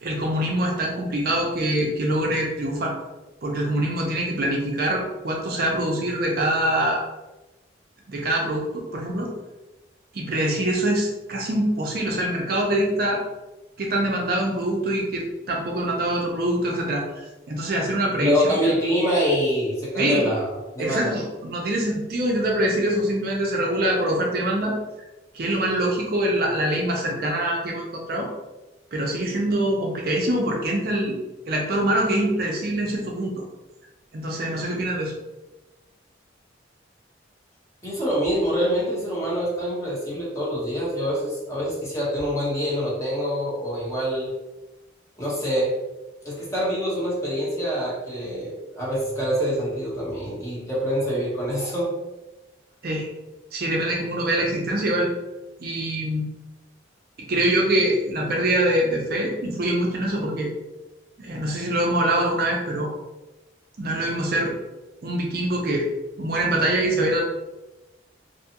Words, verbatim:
el comunismo es tan complicado que, que logre triunfar, porque el comunismo tiene que planificar cuánto se va a producir de cada, de cada producto, por ejemplo, y predecir eso es casi imposible. O sea, el mercado te dicta qué tan demandado un producto y qué tan poco demandado otro producto, etcétera. Entonces, hacer una predicción... Luego cambia el clima y se cambia sí, la... Exacto. No tiene sentido intentar predecir eso, simplemente se regula por oferta y demanda, que es lo más lógico, es la, la ley más cercana que hemos encontrado, pero sigue siendo complicadísimo porque entra el, el actor humano que es impredecible en cierto punto. Entonces, no sé qué opinas de eso. Pienso lo mismo, realmente el ser humano es tan impredecible todos los días. Yo a veces, a veces quisiera tener un buen día y no lo tengo, o igual, no sé, es que estar vivo es una experiencia que a veces carece de sentido también, y te aprendes a vivir con eso. Sí, sí, depende de cómo uno vea la existencia, igual. Y, y creo yo que la pérdida de, de fe influye mucho en eso, porque eh, no sé si lo hemos hablado alguna vez, pero no es lo mismo ser un vikingo que muere en batalla y se ve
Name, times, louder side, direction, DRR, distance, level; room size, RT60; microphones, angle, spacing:
voice 1, 0.0-2.9 3.4-7.0 8.1-9.3 10.1-13.2 13.8-18.7 20.0-20.2 20.8-24.7 25.3-28.3 28.9-31.2 31.5-33.4 34.1-35.1 52.8-53.1 53.5-55.1 55.6-56.3 57.2-60.5 61.2-62.9 63.8-64.5 65.0-65.9 66.2-67.2, right 1 dB, 50° right, -1 dB, 0.5 m, -24 dB
voice 2, 18.2-21.1 37.8-44.3 45.2-45.8 46.2-51.9, equal, 15° left, -7 dB, 0.9 m, -25 dB
2.6 x 2.3 x 2.8 m, 1.0 s
head